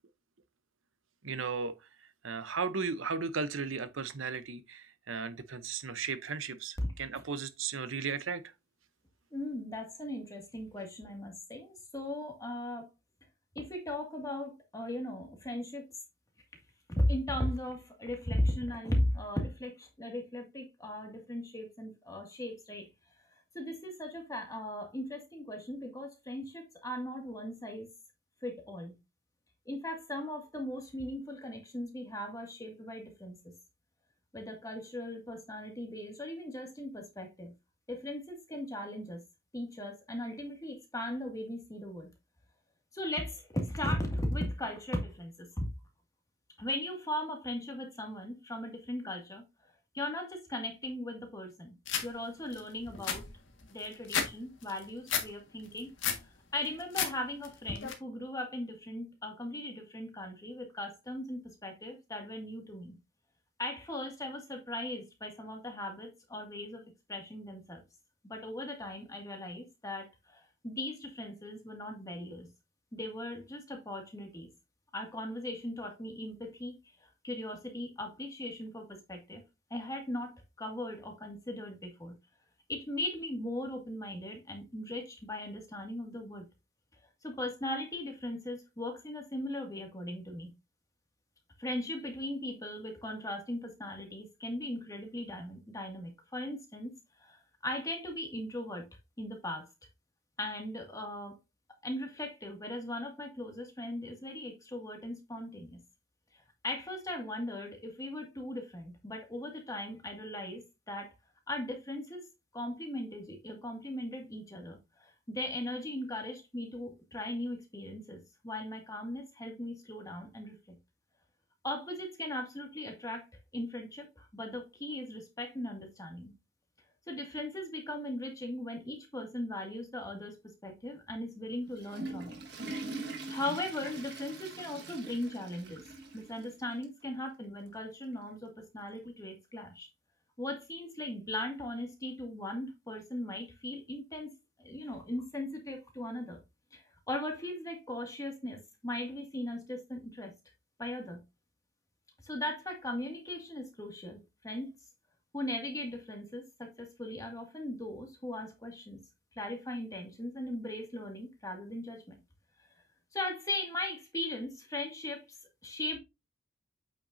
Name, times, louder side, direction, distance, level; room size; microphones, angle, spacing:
voice 1, 1.2-1.7 2.2-8.4, right 5 dB, 80° right, 0.8 m, -35 dB
voice 2, 9.3-12.9 13.6-15.8 16.9-22.9 23.5-27.9 28.4-29.0 29.7-33.4 34.3-37.5 37.9-39.2 39.5-42.1 42.9-45.5 46.6-51.7 52.0-53.3 53.7-63.0 63.6-66.8 67.1-67.8 68.2-72.5 72.9-74.5 74.9-76.8 77.0-79.4 79.7-82.1 82.7-86.5 87.2-90.5 91.6-96.9 97.2-98.8 99.2-99.7 100.4-101.4 101.8-105.8 106.6-111.1 111.5-112.3 112.5-120.8 121.6-123.3 123.5-126.3 127.1-130.4 130.6-132.4 133.3-135.8 136.1-139.9 140.4-144.3 144.6-146.4 146.7-150.3 150.8-151.2 152.2-154.7 155.3-159.0 159.3-162.2 163.1-165.4 165.6-166.0, left 1 dB, 15° left, 2.1 m, -38 dB
sound 1, 51.9-52.1 52.5-52.6 52.9-54.3 54.6-55.3 55.7-56.2 56.6-57.1 57.4-57.9, left 7 dB, 70° left, 1.8 m, -32 dB
Water / Toilet flush, 131.5-136.5 136.8-136.9 137.7-137.8 139.0-139.1, right 2 dB, 55° right, 1.6 m, -43 dB
8.6 x 6.0 x 2.7 m
head